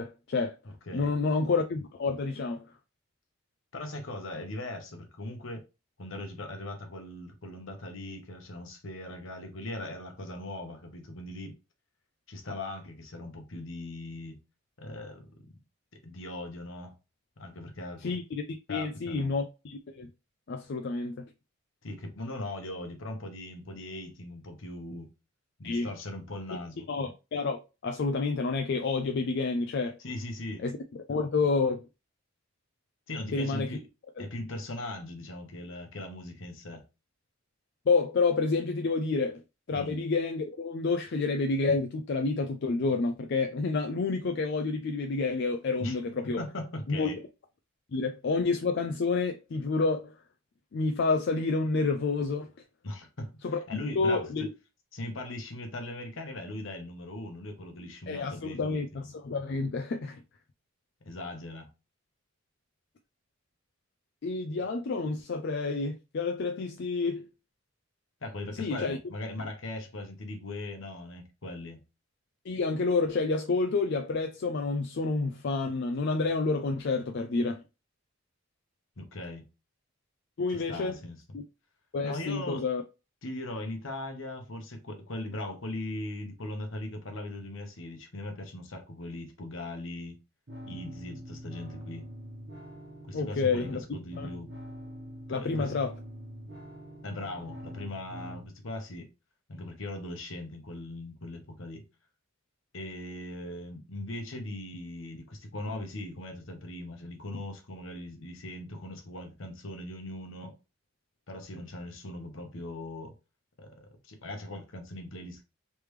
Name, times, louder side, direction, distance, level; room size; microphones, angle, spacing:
voice 1, 0.0-0.6 0.9-2.6 18.0-18.4 18.7-20.1 20.5-21.2 25.6-25.9 26.9-30.0 30.6-30.8 31.1-31.8 33.3-33.7 34.2-34.3 37.9-39.4 39.7-46.4 46.9-47.1 47.9-50.1 50.7-52.5 53.4-53.6 54.0-54.5 58.1-60.2 64.2-67.3 68.6-69.0 72.5-77.6 80.4-80.9 81.3-81.4 81.9-82.8 93.1-93.8 94.2-94.3 95.3-95.9, left 4 dB, 55° left, 0.4 m, -29 dB
voice 2, 0.6-1.2 3.7-5.6 6.0-11.5 12.3-14.4 14.8-15.6 16.0-17.0 17.4-18.2 18.7-19.3 21.8-25.1 25.6-26.9 30.0-30.6 33.1-33.9 34.2-36.8 39.7-40.0 45.8-46.0 46.2-47.2 52.8-54.5 54.9-58.8 61.0-61.7 68.2-71.8 79.0-79.5 80.5-81.2 82.0-82.7 83.2-90.2 90.6-92.1 93.1-94.5 95.3-95.7 97.0-99.1 99.5-101.9 102.7-110.5 111.3-113.1 113.6-115.4, left 1 dB, 75° left, 1.0 m, -39 dB
sound 1, 90.5-98.5, equal, 55° right, 1.0 m, -44 dB
3.3 x 3.2 x 3.2 m
head